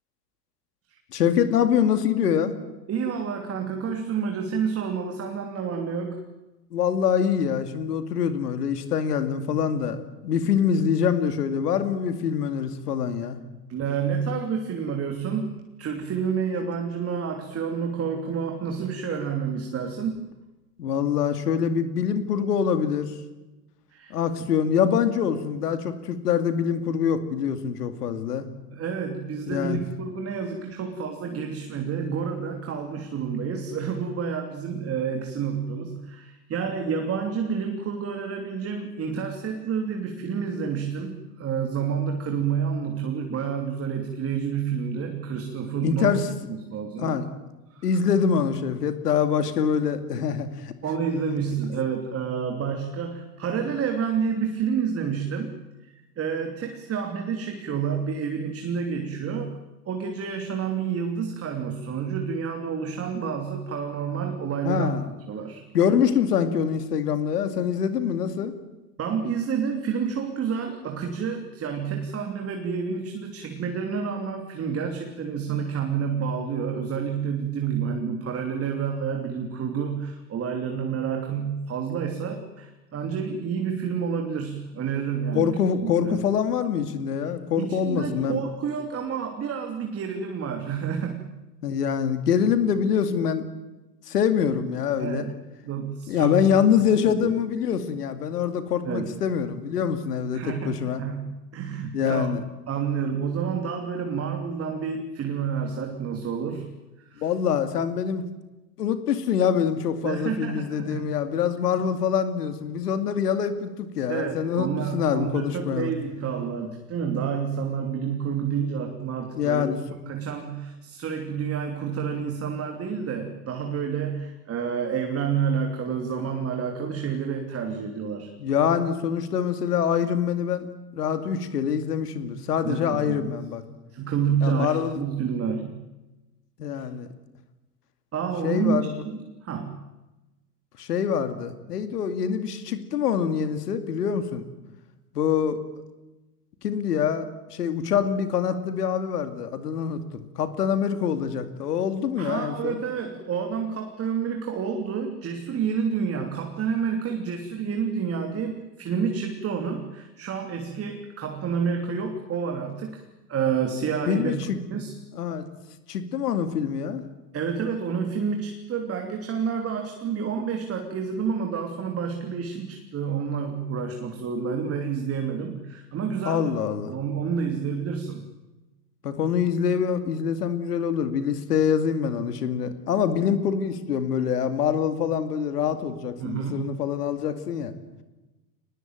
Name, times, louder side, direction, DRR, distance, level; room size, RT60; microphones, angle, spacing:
voice 1, 1.1-2.6 6.7-13.4 20.8-23.1 24.1-28.5 29.5-29.8 45.8-46.3 47.0-47.3 47.8-50.7 64.6-65.0 65.7-68.5 85.3-88.4 91.6-93.5 94.1-95.2 96.1-101.0 101.9-102.4 107.2-108.2 108.8-115.9 119.3-119.8 128.4-130.7 130.9-133.6 134.4-135.0 136.6-137.1 138.4-138.9 140.8-144.5 145.1-145.6 146.6-152.8 164.1-164.6 165.1-165.5 165.9-167.0 176.3-176.9 179.0-187.7, left 7 dB, 75° left, 10 dB, 2.5 m, -25 dB
voice 2, 2.9-6.2 13.7-20.3 23.9-24.5 28.7-46.1 46.5-47.2 47.7-47.9 50.8-55.5 55.8-59.6 59.9-65.0 65.3-65.6 69.0-85.5 85.8-86.2 87.6-91.3 95.0-95.4 95.6-96.5 97.2-97.3 98.8-99.1 100.3-102.3 102.7-106.7 107.0-107.3 110.0-111.1 114.1-119.7 120.0-128.3 132.6-133.3 133.9-135.8 136.8-136.9 138.1-139.7 152.2-163.0 163.3-164.9 167.3-176.5 176.9-178.2 186.2-186.7, right 6 dB, 30° right, 4 dB, 3.1 m, -29 dB
23.0 x 20.0 x 9.2 m, 1.1 s
hypercardioid pair, 95°, 47 cm